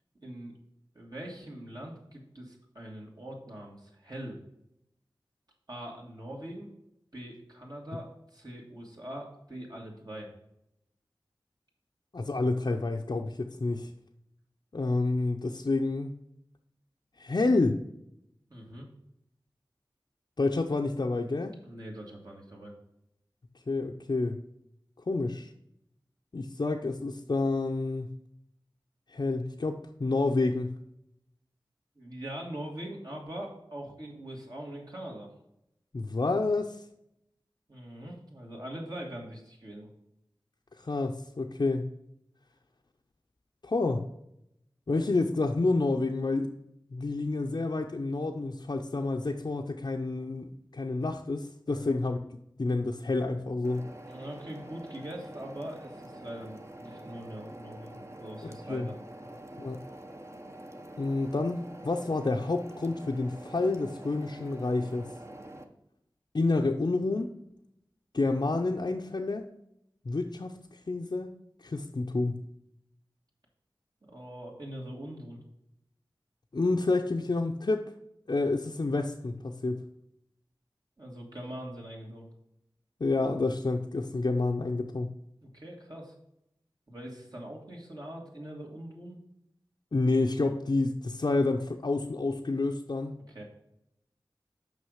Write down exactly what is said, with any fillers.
In welchem Land gibt es einen Ort namens Hell? A. Norwegen, B. Kanada, C. U S A, D. alle drei. Also alle drei weiß, glaube ich jetzt nicht. Ähm, deswegen Hell. Mhm. Deutschland war nicht dabei, gell? Nee, Deutschland war nicht dabei. Okay, okay. Komisch. Ich sag, es ist dann Hell. Ich glaube Norwegen. Ja, Norwegen, aber auch in U S A und in Kanada. Was? Mhm. Also alle drei wären richtig gewesen. Krass, okay. Boah. Aber ich hätte jetzt gesagt nur Norwegen, weil die liegen ja sehr weit im Norden und falls da mal sechs Monate kein, keine Nacht ist, deswegen haben die nennen das hell einfach so. Okay, gut gegessen, aber es ist leider nicht nur mehr Norwegen. Also es ist Okay. leider. Ja. Und dann, was war der Hauptgrund für den Fall des Römischen Reiches? Innere Unruhen, Germaneneinfälle, Wirtschaftskrise, Christentum. Oh, innere Unruhen. Und vielleicht gebe ich dir noch einen Tipp. Äh, es ist im Westen passiert. Also Germanen sind eingedrungen. Ja, das stimmt. Es sind Germanen eingedrungen. Okay, krass. Aber ist es dann auch nicht so eine Art innere Unruhen? Nee, ich glaube, die, das war ja dann von außen ausgelöst dann. Okay.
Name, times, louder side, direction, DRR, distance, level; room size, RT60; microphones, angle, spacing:
voice 1, 0.2-0.5 0.9-4.4 5.7-6.7 7.1-10.3 18.5-18.9 21.6-22.7 32.0-35.3 37.7-39.9 51.7-52.0 54.0-59.4 74.1-75.4 81.0-82.2 85.4-86.1 86.9-89.2 93.3-93.4, right 1 dB, 50° right, -2 dB, 2.3 m, -42 dB
voice 2, 12.1-13.9 14.7-16.1 17.2-17.8 20.4-21.5 23.7-24.4 25.1-25.5 26.3-28.1 29.1-30.7 35.9-36.8 40.8-41.9 43.6-44.0 44.9-46.5 46.9-52.2 52.6-53.9 58.7-58.9 59.6-59.8 61.0-65.1 66.3-67.3 68.1-69.5 70.1-71.3 71.6-72.3 76.5-77.8 78.3-79.8 83.0-85.1 89.9-93.2, left 3 dB, 60° left, 1 dB, 0.6 m, -29 dB
sound 1, 53.6-65.6, right 1 dB, 35° right, 1.0 m, -46 dB
6.4 x 5.3 x 6.4 m, 0.79 s
wide cardioid pair, 45°, 8 cm